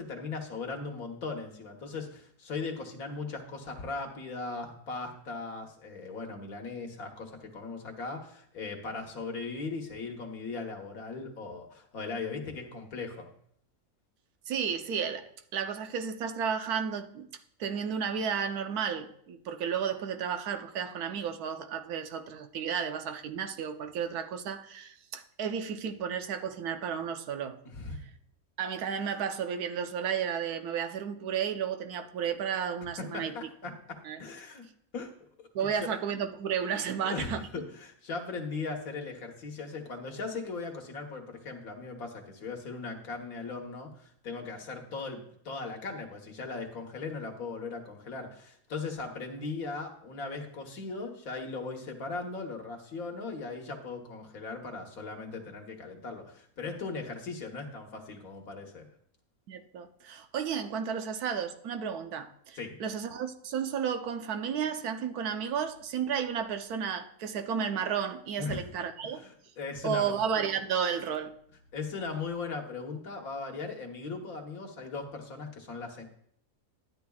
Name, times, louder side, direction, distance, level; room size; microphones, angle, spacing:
voice 1, 0.0-13.3 27.7-28.0 32.8-34.7 34.9-35.3 35.6-35.9 37.0-58.9 62.5-62.8 68.4-68.6 69.1-70.1 71.7-76.0, left 4 dB, 70° left, 1.7 m, -38 dB
voice 2, 14.5-17.3 17.6-27.6 28.6-33.3 34.0-34.2 35.5-37.4 59.5-69.2 69.8-71.4, right 7 dB, 90° right, 1.3 m, -33 dB
12.5 x 9.9 x 2.3 m
omnidirectional pair, 1.6 m